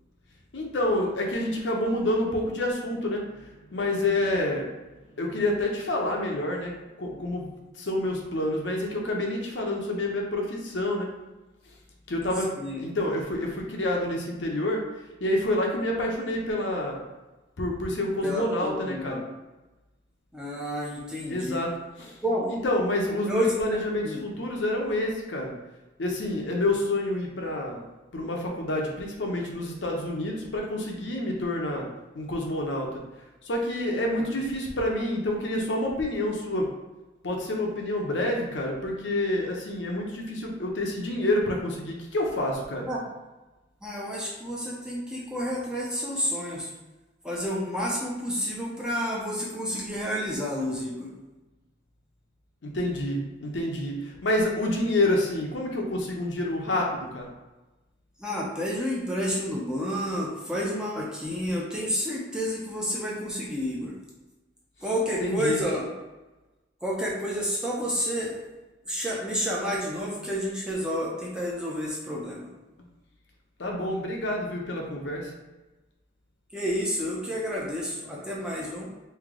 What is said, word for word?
Então, é que a gente acabou mudando um pouco de assunto, né? Mas é, eu queria até te falar melhor, né? Como são meus planos, mas é que eu acabei nem te falando sobre a minha profissão, né? Que eu tava, Sim. então, eu fui, eu fui criado nesse interior e aí foi lá que eu me apaixonei pela, por, por ser um cosmonauta, né, cara? Ah, entendi. Exato. Bom, então, mas os meus planejamentos futuros eram esses, cara. E assim, é meu sonho ir para para uma faculdade, principalmente nos Estados Unidos, para conseguir me tornar um cosmonauta. Só que é muito difícil para mim, então eu queria só uma opinião sua. Pode ser uma opinião breve, cara, porque assim, é muito difícil eu ter esse dinheiro para conseguir. O que, que eu faço, cara? Ah, eu acho que você tem que correr atrás de seus sonhos. Fazer o máximo possível para você conseguir realizá-los, Igor. Entendi, entendi. Mas o dinheiro, assim, como que eu consigo um dinheiro rápido, cara? Ah, pede um empréstimo no banco, faz uma vaquinha, eu tenho certeza que você vai conseguir, Igor. Qualquer Entendi. coisa, qualquer coisa, é só você me chamar de novo que a gente resolve, tenta resolver esse problema. Tá bom, obrigado, viu, pela conversa. Que isso, eu que agradeço. Até mais, viu?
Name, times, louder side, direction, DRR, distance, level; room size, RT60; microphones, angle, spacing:
voice 1, 0.5-4.7 5.2-6.7 7.0-11.1 12.1-14.8 15.2-17.0 17.6-19.2 21.3-22.2 22.5-25.5 26.0-27.8 28.1-31.9 32.1-32.9 33.4-36.7 37.2-42.9 52.6-57.3 65.2-65.6 73.6-75.3, left 1 dB, 70° left, 0 dB, 0.7 m, -28 dB
voice 2, 18.2-19.2 20.3-21.6 22.2-22.5 23.2-23.8 24.0-24.2 42.9-43.0 43.8-46.7 47.2-51.1 58.2-63.9 64.8-65.9 66.8-68.4 68.9-72.4 76.5-78.9, equal, 5° right, -5 dB, 0.6 m, -30 dB
3.3 x 2.8 x 3.7 m, 1.1 s
head